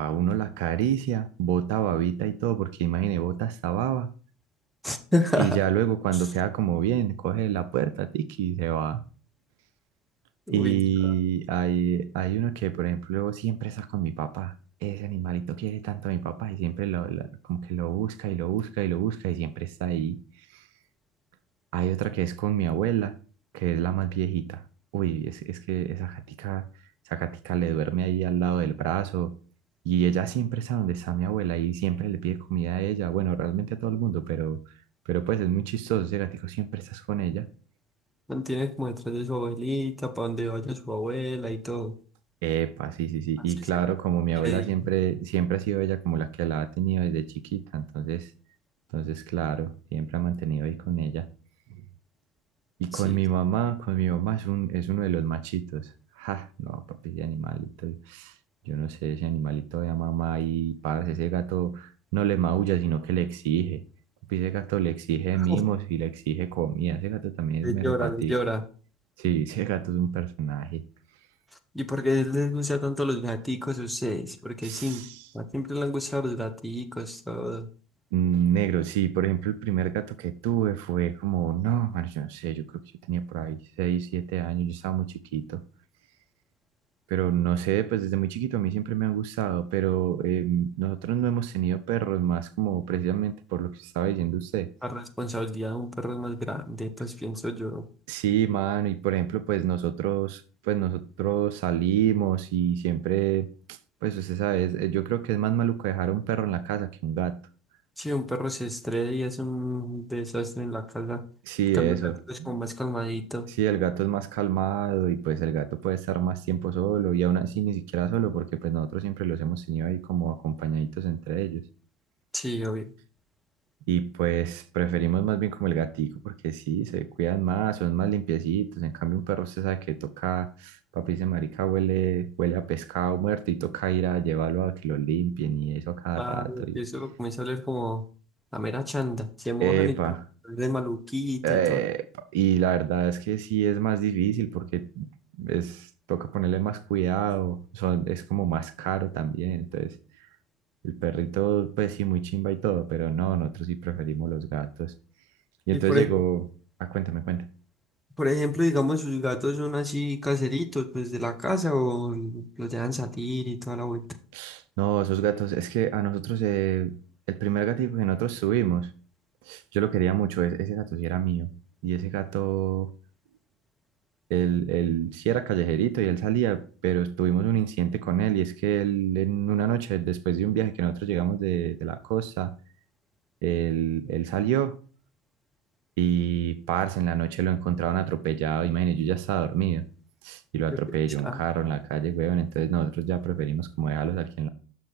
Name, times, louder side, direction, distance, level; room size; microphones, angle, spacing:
voice 1, 0.0-4.1 5.4-9.0 10.5-14.5 14.8-20.2 20.5-20.6 21.7-23.1 23.5-24.6 24.9-26.6 27.1-29.3 29.9-34.6 35.1-37.5 42.4-48.3 48.9-51.3 52.8-58.3 58.7-63.8 64.3-68.3 69.2-70.8 74.6-75.2 78.1-82.8 83.1-85.6 87.1-94.7 98.1-107.4 111.5-112.5 113.5-121.6 123.9-136.8 139.6-140.2 141.4-145.1 145.4-150.0 150.8-154.9 155.7-156.4 156.8-157.5 164.3-167.0 167.3-168.9 169.5-171.5 171.8-172.9 174.3-182.5 183.4-184.8 186.0-189.8 190.2-194.5, right 11 dB, 65° right, 0.4 m, -27 dB
voice 2, 4.8-5.6 10.5-11.1 38.3-41.9 44.4-44.9 52.9-53.2 65.5-65.6 67.6-68.6 71.7-75.0 75.3-77.6 94.8-97.8 108.0-111.2 111.7-113.5 122.3-122.9 136.2-138.0 138.5-140.0 140.5-141.8 155.7-156.0 158.2-164.0 191.2-191.4, left 1 dB, ahead, 1.1 m, -29 dB
6.3 x 4.5 x 5.4 m
figure-of-eight pair, 70°, 0 cm